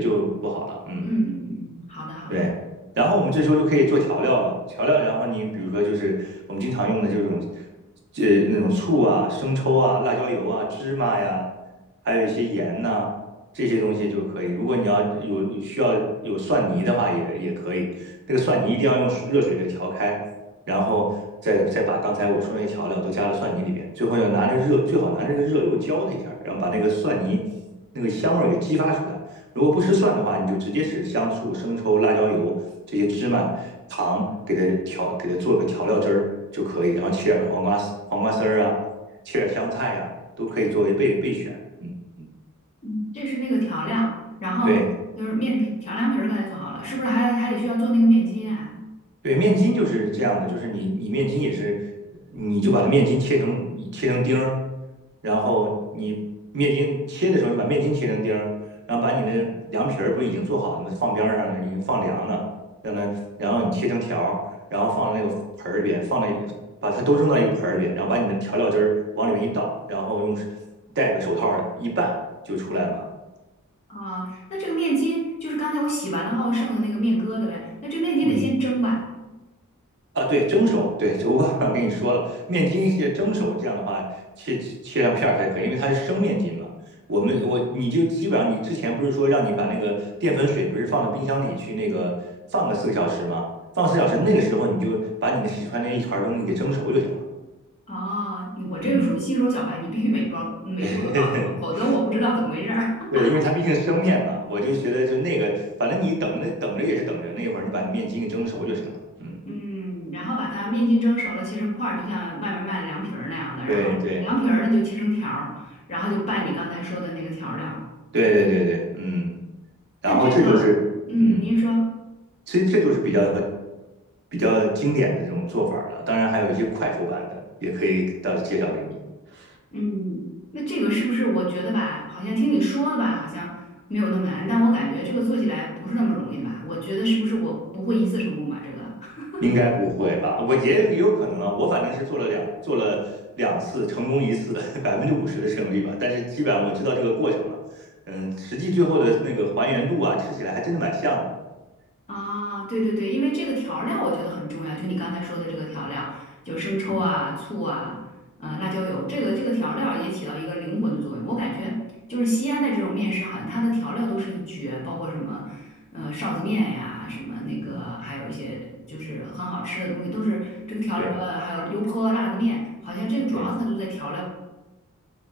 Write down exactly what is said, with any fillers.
就不好了。嗯。嗯嗯嗯，好的好的。对，然后我们这时候就可以做调料了。调料，然后你比如说就是我们经常用的这种，呃，那种醋啊、生抽啊、辣椒油啊、芝麻呀，还有一些盐呐、这些东西就可以。如果你要有需要有蒜泥的话也，也可以。这个蒜泥一定要用水热水给调开，然后再再把刚才我说那些调料都加到蒜泥里边，最后要拿着热，最好拿这个热油浇它一下，然后把那个蒜泥那个香味儿给激发出来。如果不吃蒜的话，你就直接是香醋、生抽、辣椒油这些芝麻、糖给它调，给它做个调料汁儿就可以，然后切点黄瓜黄瓜丝儿啊，切点香菜呀、都可以作为备备选。嗯，嗯，这是那个调料，然后对。就是面调料皮儿刚才做好了，是不是还还得需要做那个面筋啊？对，面筋就是这样的，就是你你面筋也是，你就把面筋切成切成丁儿，然后你面筋切的时候，你把面筋切成丁儿，然后把你的凉皮儿不是已经做好了吗？放边儿上了，已经放凉了，让它，然后你切成条儿，然后放在那个盆儿里边，放在把它都扔到一个盆儿里边，然后把你的调料汁儿往里面一倒，然后用戴个手套儿一拌就出来了。啊，那这个面筋就是刚才我洗完了后剩的那个面疙瘩呗，那这面筋得先嗯。蒸吧？啊，对，蒸熟，对，我忘了跟你说了，面筋是蒸熟，这样的话切切成片儿才可以，因为它是生面筋嘛。我们我你就基本上你之前不是说让你把那个淀粉水不是放到冰箱里去那个放个四个小时吗？放四个小时，那个时候你就把你的洗出来那一团东西给蒸熟就行了。哦，我这个属于新手小白，你必须每包每步都告诉我，否则我不知道怎么回事儿。对，因为它毕竟是生面嘛，我就觉得就那个，反正你等着等着也是等着，那会儿你把面筋给蒸熟就行了。嗯。嗯，然后把它面筋蒸熟了，切成块儿，就像外面卖的凉皮儿那样的。然后对对。凉皮儿呢就切成条儿，然后就拌你刚才说的那个调料。对对对对，嗯，然后这就但这个，是，嗯，您嗯，说。其实这就是比较比较经典的这种做法了。当然还有一些快手版的，也可以到时介绍给你。嗯，那这个是不是我觉得吧，好像听你说的吧，好像没有那么难，但我感觉这个做起来不是那么容易吧？我觉得是不是我不会一次成功吧？这个。应该不会吧？我也有可能啊，我反正是做了两做了两次，成功一次，百分之五十的胜率吧。但是基本上我知道这个过程了，嗯，实际最后的那个还原度啊，吃起来还真的蛮像的。啊，对对对，因为这个调料我觉得很重要，就你刚才说的这个调料，就生抽啊、醋啊、呃辣椒油，这个这个调料也起到一个灵魂的作用。我感觉就是西安的这种面食，好像它的调料都是一绝，包括什么呃臊子面呀，什么那个还有一些就是很好吃的东西，都是这个调料对呃还有油泼辣子面，好像这个主要对。它就在调料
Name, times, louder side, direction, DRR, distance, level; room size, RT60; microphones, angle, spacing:
voice 1, 0.0-1.1 2.3-2.5 3.0-7.4 8.1-11.5 12.0-13.1 13.5-20.2 20.7-27.4 27.9-29.2 29.5-32.6 32.9-36.3 36.5-38.8 39.3-40.1 40.4-41.9 42.2-42.3 44.6-44.9 49.2-51.8 52.3-54.6 55.2-56.2 56.5-58.5 58.9-62.4 62.8-63.1 63.4-64.4 64.7-66.5 66.8-70.4 71.0-72.2 72.5-73.0 78.2-78.5 80.1-84.0 84.4-86.7 87.1-92.1 92.5-93.4 93.8-97.2 98.8-99.1 100.8-101.5 103.1-109.4 113.7-114.3 118.1-119.4 120.0-120.8 121.2-121.4 122.5-123.5 124.3-129.0 129.3-129.5 139.4-143.0 143.4-147.6 148.1-151.3 156.8-157.1 167.6-167.8 171.0-171.1 173.3-173.5, right 1 dB, 50° right, 0 dB, 0.6 m, -23 dB
voice 2, 1.0-2.5 42.8-44.1 44.4-44.7 45.2-48.7 73.9-79.0 97.9-103.3 109.5-113.9 114.2-117.8 120.1-120.7 121.1-121.8 129.7-130.2 130.5-133.6 133.9-139.4 152.1-157.9 158.4-161.8 162.1-174.2, right 1 dB, 30° left, -3 dB, 0.6 m, -25 dB
3.8 x 2.1 x 2.2 m, 1.0 s
head